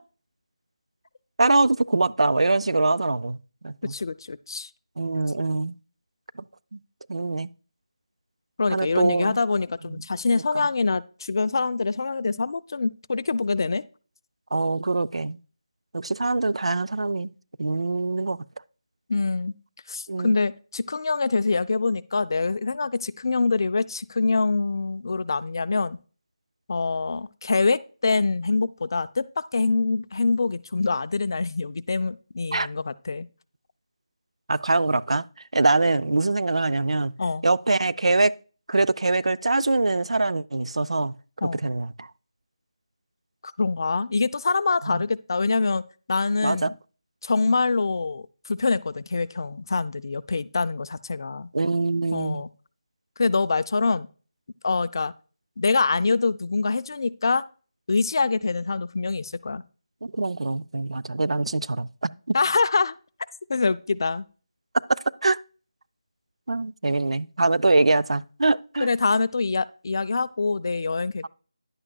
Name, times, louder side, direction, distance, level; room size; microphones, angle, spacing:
voice 1, 1.4-3.4 3.6-3.9 5.0-5.7 6.7-6.8 7.1-7.5 8.7-9.4 9.9-10.0 10.5-10.7 14.5-15.4 15.9-17.3 17.6-18.4 20.1-20.4 32.5-32.7 34.5-35.3 35.5-37.1 37.4-38.3 38.7-41.1 41.4-42.1 44.8-45.0 46.4-46.7 51.5-52.4 60.0-62.4 64.9-65.4 66.5-68.9, right 3 dB, 75° right, 0.4 m, -23 dB
voice 2, 3.9-4.7 8.6-13.8 19.1-19.5 19.9-26.0 26.7-33.3 37.2-37.5 41.4-41.6 43.4-45.8 46.1-46.7 47.2-51.5 52.1-52.5 53.2-54.1 54.6-55.1 55.6-57.4 57.9-59.6 62.3-62.9 63.5-64.2 68.8-71.3, left 4 dB, 40° left, 0.4 m, -25 dB
11.0 x 8.7 x 2.3 m
figure-of-eight pair, 170°, 3 cm